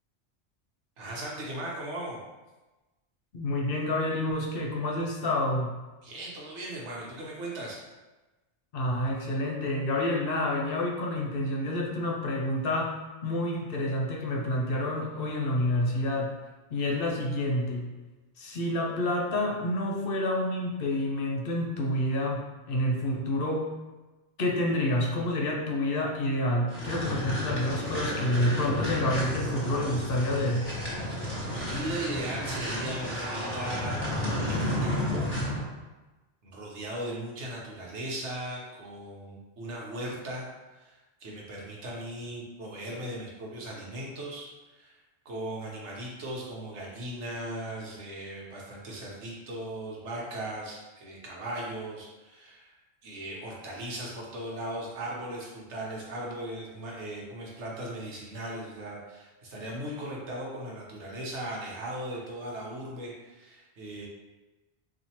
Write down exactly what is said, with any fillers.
Ajá, Santi, ¿qué más? ¿Cómo vamos? Muy bien, Gabriel, ¿y vos qué? ¿Cómo has estado? Bien, todo bien, mi hermano. ¿Y tú qué me cuentas? Ah, excelente. Gabriel, nada, venía hoy con la intención de hacerte una pregunta muy interesante que me plantearon hoy en la universidad y es la siguiente. Si la plata no fuera un impedimento en tu vida en el futuro, ¿qué tendrías? ¿Cómo sería tu vida ideal? Quiero que me cuentes algunas cosas que de pronto si Gabriel en el futuro le gustaría hacer. Mi vida ideal sería una vida eh, rodeado de mucha naturaleza, con una huerta que me permita a mí proveerme de mis propios alimentos, con animalitos como gallinas, eh, bastantes cerditos, vacas, eh, caballos, eh, hortalizas por todos lados, árboles frutales, árboles, ma- eh, ¿cómo es? Plantas medicinales. O sea, estaría muy conectado con la naturaleza, alejado de toda la urbe. eh,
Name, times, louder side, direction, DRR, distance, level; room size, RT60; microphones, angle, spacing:
voice 1, 1.0-2.2 6.0-7.8 31.5-34.0 34.5-35.3 36.4-40.5 40.7-45.0 45.2-64.1, right 1 dB, 90° right, -3 dB, 1.2 m, -38 dB
voice 2, 3.3-5.8 8.7-13.0 13.2-16.3 16.7-17.9 18.4-23.7 24.4-30.7, left 1 dB, 60° left, 0 dB, 0.8 m, -28 dB
sound 1, 26.7-35.7, left 1 dB, 10° left, 1.1 m, -32 dB
4.2 x 2.6 x 2.8 m, 1.1 s
omnidirectional pair, 1.2 m